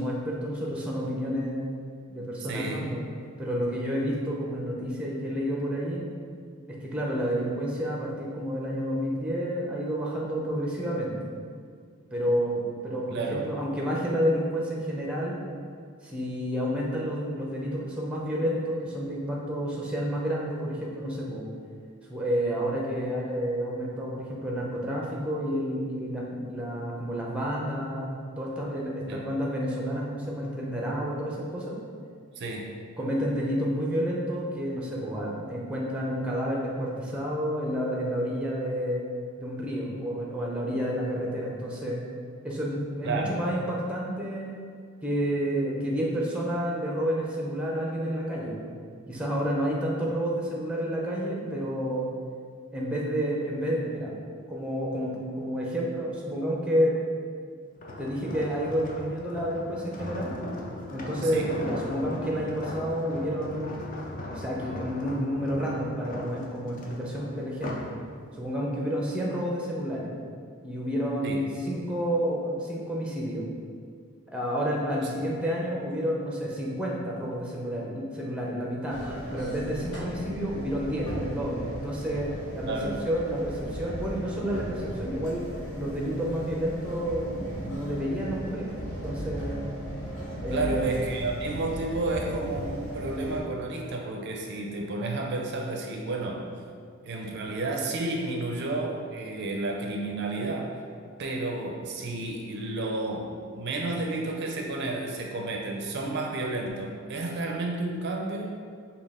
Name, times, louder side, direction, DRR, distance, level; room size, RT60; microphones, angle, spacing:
voice 1, 0.0-1.8 2.1-3.0 3.4-6.0 6.7-11.3 12.1-15.4 16.0-21.5 22.1-28.1 28.4-31.8 33.0-39.0 39.4-42.0 42.4-44.5 45.0-48.7 49.1-52.1 52.7-54.1 54.5-57.0 58.0-60.3 60.9-63.8 64.3-67.9 68.3-70.2 70.6-73.5 74.3-79.0 79.3-82.8 83.0-85.4 85.8-89.7 90.4-90.8, equal, 5° right, -3 dB, 0.5 m, -30 dB
voice 2, 2.5-2.9 13.1-13.5 29.1-29.2 32.3-32.7 43.0-43.4 61.2-61.5 71.2-71.4 82.7-83.0 90.5-96.5 97.0-100.7 101.2-108.5, right 2 dB, 55° right, 1 dB, 0.4 m, -31 dB
sound 1, 57.8-68.0 68.4-68.7, left 2 dB, 40° left, 0.5 m, -39 dB
sound 2, 78.9-93.4, equal, 85° left, 1.1 m, -37 dB
5.3 x 2.3 x 3.5 m, 2.1 s
head